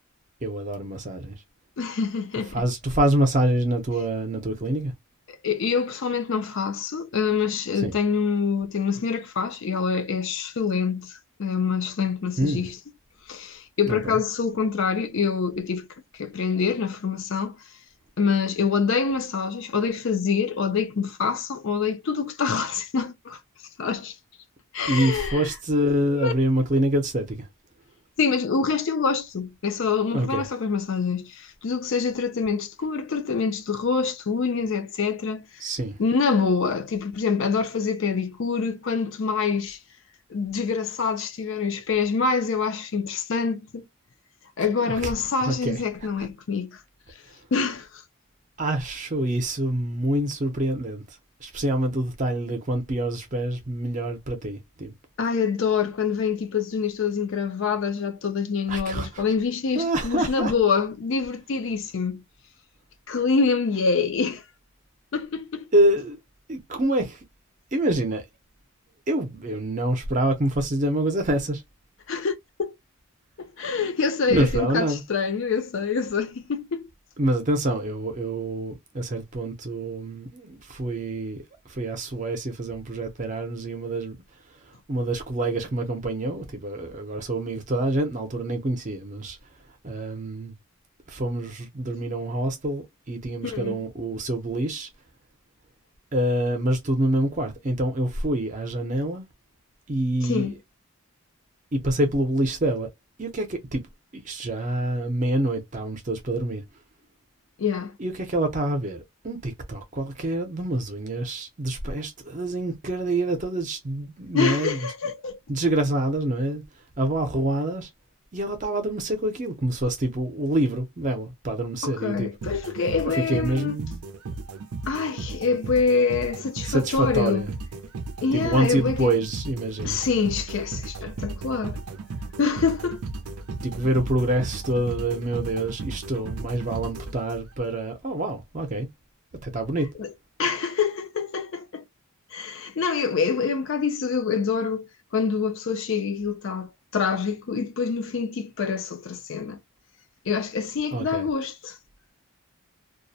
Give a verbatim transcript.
Eu adoro massagens. Tu fazes, tu fazes massagens na tua, na tua clínica? Eu pessoalmente não faço, mas tenho, tenho uma senhora que faz e ela é excelente, é uma excelente massagista. Hum. Eu, por okay. acaso, sou o contrário, eu, eu tive que, que aprender na formação, mas eu odeio massagens, odeio fazer, odeio que me façam, odeio tudo o que está relacionado com massagens. E foste abrir uma clínica de estética? Sim, mas o resto eu gosto. É só, uma okay. não é só com as massagens. Tudo o que seja tratamentos de cor, tratamentos de rosto, unhas, etcétera. Sim. Na boa. Tipo, por exemplo, adoro fazer pedicure. Quanto mais desgraçados estiverem os pés, mais eu acho interessante. Agora, okay. massagens okay. é que não é comigo. Acho isso muito surpreendente. Especialmente o detalhe de quanto piores os pés, melhor para ti. Tipo. Ai, adoro quando vêm tipo as unhas todas encravadas, já todas nhanhosas. Podem vestir este curso na boa. Divertidíssimo. Clean and yay. Uh, como é que... Imagina, eu, eu não esperava que me fosse dizer uma coisa dessas. Eu sei, é assim um bocado estranho, eu sei, eu sei. Mas atenção, eu, eu a certo ponto fui, fui à Suécia fazer um projeto de Erasmus e uma das, uma das colegas que me acompanhou, tipo, agora sou amigo de toda a gente, na altura nem conhecia, mas um, fomos dormir a um hostel e tínhamos cada um o seu beliche, uh, mas tudo no mesmo quarto. Então eu fui à janela e, e passei pelo beliche dela. E o que é que... Tipo, isto já meia-noite, estávamos todos para dormir. Yeah. E o que é que ela estava a ver? Um TikTok qualquer de umas unhas dos pés todas encardidas, todas não é? desgraçadas, não é? Abarroadas. E ela estava a adormecer com aquilo, como se fosse tipo o livro dela, para adormecer. Okay. Eu, tipo, mas porque é bem... Fiquei mesmo... Ai, é bem satisfatório. satisfatório. Yeah, tipo, antes é e depois, que... imagina. Sim, esquece, espetacular. Tipo, ver o progresso todo de, meu Deus, isto mais vale amputar para... Oh, uau, ok, até está bonito. Não, eu, eu, é um bocado isso, eu adoro quando a pessoa chega e aquilo está trágico e depois no fim, tipo, parece outra cena. Eu acho que assim é que okay. dá gosto.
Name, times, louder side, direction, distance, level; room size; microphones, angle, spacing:
voice 1, 0.4-1.4 2.5-4.9 7.8-7.9 12.4-12.7 13.9-14.2 24.8-27.5 30.1-30.4 35.6-36.0 44.8-45.1 45.4-46.1 48.6-51.0 51.4-54.9 58.7-59.2 59.7-60.5 65.7-66.2 66.5-67.2 67.7-68.2 69.1-71.6 74.3-75.0 77.2-81.4 81.7-84.2 84.9-89.4 89.8-90.5 91.1-94.9 96.1-99.3 99.9-100.5 101.7-102.9 103.2-103.8 104.1-106.6 108.0-114.9 115.5-116.6 117.0-117.9 118.3-122.3 123.3-124.0 126.6-127.5 128.3-130.0 133.6-138.9 139.4-139.9 150.9-151.3, right 1 dB, 35° right, 0.6 m, -26 dB
voice 2, 1.8-2.6 5.4-12.8 13.3-15.9 16.1-17.6 18.2-23.4 23.8-24.1 24.7-25.5 26.1-26.3 28.2-35.5 36.0-39.8 40.3-43.8 44.6-46.8 47.5-47.9 55.2-62.2 63.1-64.4 65.1-65.6 72.1-72.7 73.4-76.9 93.4-93.8 100.3-100.5 107.6-108.0 114.3-115.4 121.8-123.8 124.9-127.4 128.2-129.1 129.8-131.8 132.4-133.0 140.0-140.1 140.4-141.8 142.3-144.9 145.1-149.6 150.3-151.7, left 5 dB, 60° left, 0.4 m, -26 dB
sound 1, 122.4-137.7, right 3 dB, 85° right, 0.5 m, -35 dB
2.3 x 2.1 x 2.6 m
head